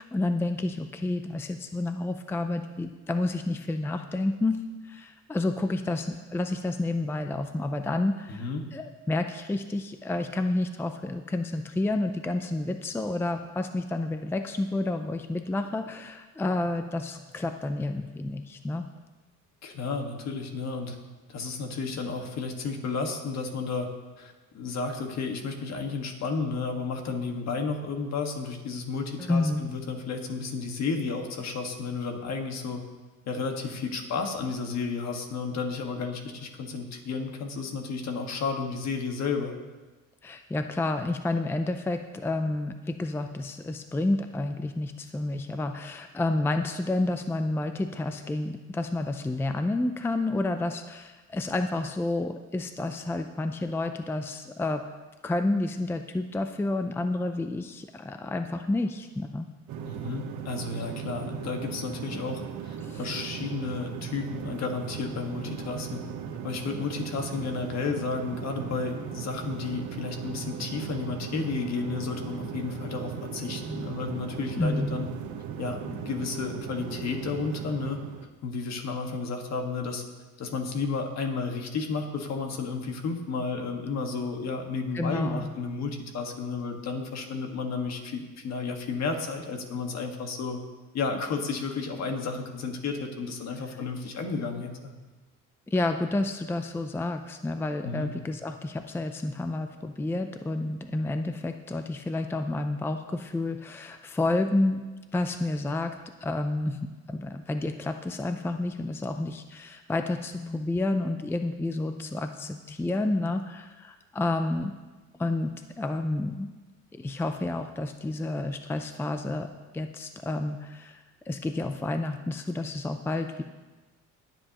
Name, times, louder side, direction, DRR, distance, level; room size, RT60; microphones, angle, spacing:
voice 1, 0.0-4.6 4.8-18.8 29.2-29.7 40.2-54.8 55.2-59.5 62.8-63.0 74.6-74.9 84.9-85.5 95.7-104.8 105.1-105.9 106.2-114.7 115.2-116.5 116.9-123.4, left 2 dB, 10° left, 7 dB, 0.5 m, -30 dB
voice 2, 8.3-8.6 19.6-21.0 21.3-23.9 24.2-32.8 33.3-39.6 59.9-66.1 66.4-75.1 75.6-78.0 78.4-80.0 80.4-90.6 90.9-94.9 97.8-98.1, left 4 dB, 60° left, 3 dB, 1.7 m, -32 dB
sound 1, 59.7-78.2, right 7 dB, 70° right, 1.1 m, -37 dB
21.0 x 7.7 x 3.0 m, 1.2 s
cardioid pair, 115°, 31 cm